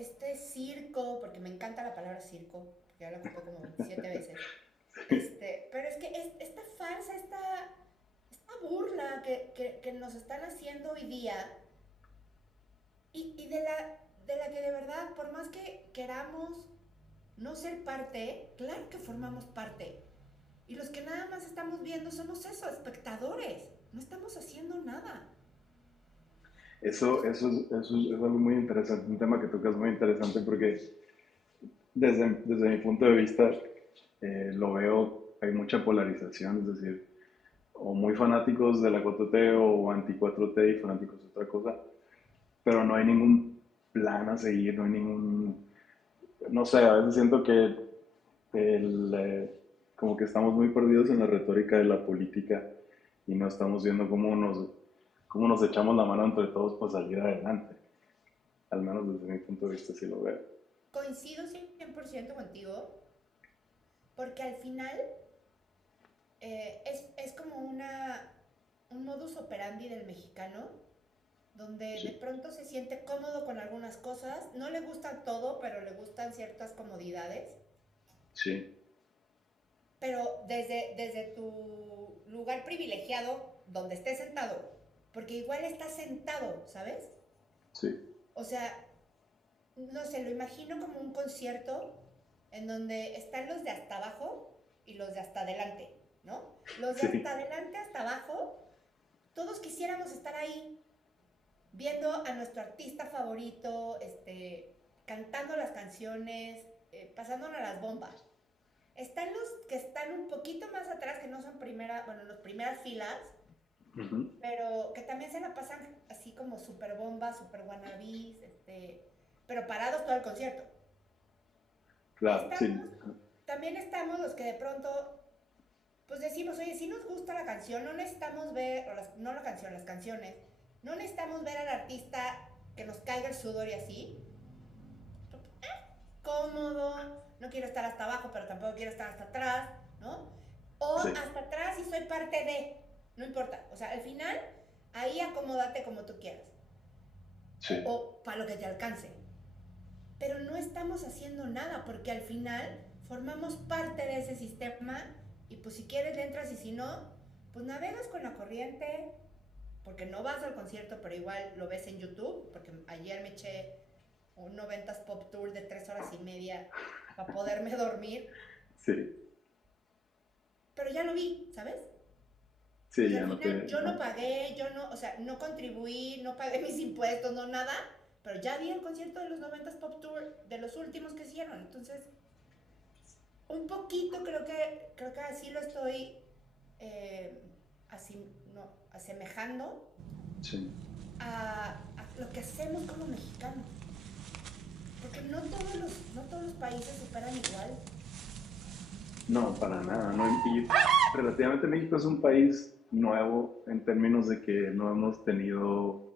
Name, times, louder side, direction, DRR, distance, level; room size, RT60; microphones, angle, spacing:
voice 1, 0.0-2.7 3.0-4.4 5.1-7.7 8.5-11.6 13.1-16.6 17.4-25.3 27.1-27.2 60.9-62.9 64.2-65.1 66.4-68.3 68.9-70.7 71.5-77.5 80.0-84.7 85.1-87.1 88.3-88.8 89.8-92.1 92.5-94.4 94.9-95.9 96.2-96.5 96.8-98.6 99.3-100.7 101.7-104.7 105.1-106.6 106.9-108.1 108.9-113.3 114.4-119.0 119.5-120.7 122.3-122.9 123.5-125.2 126.1-130.4 130.8-135.9 136.2-140.5 140.8-142.8 143.2-144.5 144.9-146.5 147.0-147.1 147.4-159.1 159.8-163.8 164.4-166.7 167.2-168.3 170.8-171.8 173.0-178.0 178.2-182.1 183.5-186.1 186.8-187.5 187.9-189.8 191.2-193.7 195.0-197.9, right 1 dB, 30° right, 4 dB, 1.5 m, -40 dB
voice 2, 26.6-30.9 32.0-33.6 34.2-35.1 35.4-37.0 37.7-41.1 41.4-41.7 42.7-43.5 43.9-45.6 46.4-47.8 48.5-49.5 50.0-52.6 53.3-54.7 55.3-57.6 58.7-60.4 71.9-72.1 78.3-78.6 87.7-87.9 96.7-96.8 97.1-97.2 113.9-114.3 122.2-122.8 141.0-141.1 147.6-147.9 166.0-166.1 166.7-167.1 168.8-169.1 172.9-173.9 190.4-190.7 199.3-200.7 201.1-202.7 202.9-206.0, left 6 dB, 50° left, 5 dB, 0.5 m, -28 dB
sound 1, 190.0-201.5, right 7 dB, 75° right, 0.4 m, -37 dB
7.7 x 3.3 x 4.4 m, 0.68 s
cardioid pair, 90°, 0 cm